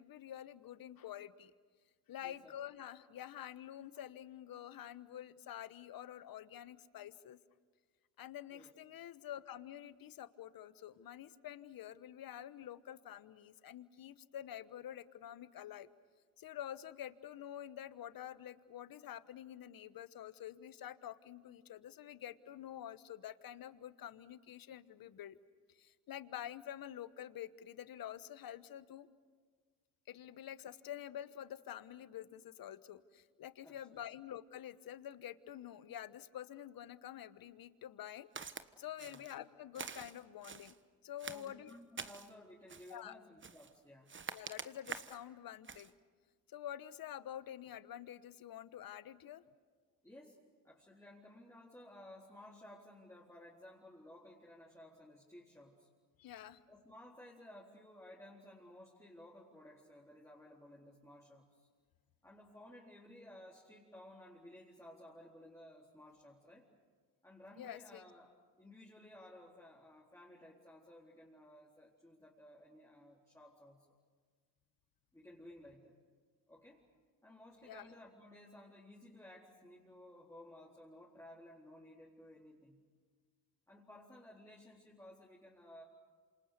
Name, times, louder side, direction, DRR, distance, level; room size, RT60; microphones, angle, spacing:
voice 1, 0.0-1.5 2.1-7.4 8.2-15.9 16.4-25.4 25.7-29.1 30.1-40.7 41.0-41.7 42.9-43.2 44.3-45.9 46.5-49.4 56.2-56.6 67.5-68.0 77.6-77.9, left 11 dB, 60° left, 15 dB, 1.1 m, -48 dB
voice 2, 2.2-2.5 8.5-8.7 33.6-34.0 39.0-39.2 41.3-44.1 50.0-50.4 50.6-55.9 56.7-61.7 62.2-66.7 67.2-68.3 68.6-74.0 75.1-76.0 76.5-76.8 77.2-82.8 83.7-85.8, left 1 dB, 5° left, -5 dB, 4.1 m, -57 dB
Walk footsteps, 38.4-38.7 39.0-39.4 39.7-40.8 41.2-42.3 42.7-43.0 43.4-43.7 44.1-45.2 45.6-45.9, right 5 dB, 30° right, 1.2 m, -47 dB
27.5 x 27.0 x 6.8 m, 1.5 s
supercardioid pair, 65°, 40 cm